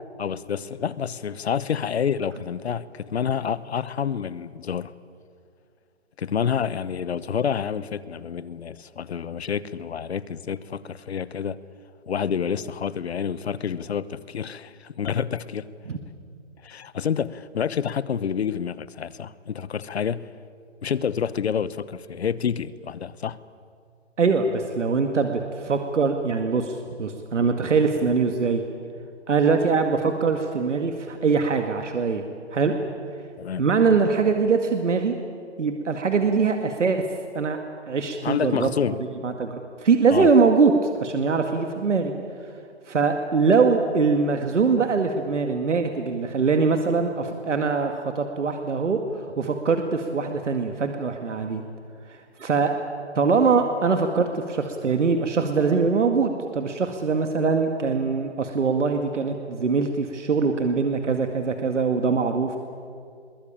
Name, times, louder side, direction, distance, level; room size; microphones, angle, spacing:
voice 1, 0.2-4.9 6.2-11.6 12.1-15.7 16.6-20.3 20.8-23.4 33.4-33.6 38.2-39.0 40.1-40.3, left 7 dB, 65° left, 1.1 m, -28 dB
voice 2, 24.2-28.6 29.3-32.3 32.5-32.8 33.6-35.2 35.6-37.0 37.3-37.6 37.9-38.7 39.2-40.7 41.0-42.1 42.9-49.0 49.4-51.6 52.1-52.7 53.2-62.6, right 5 dB, 85° right, 2.1 m, -22 dB
22.5 x 22.0 x 8.8 m
hypercardioid pair, 165°, 36 cm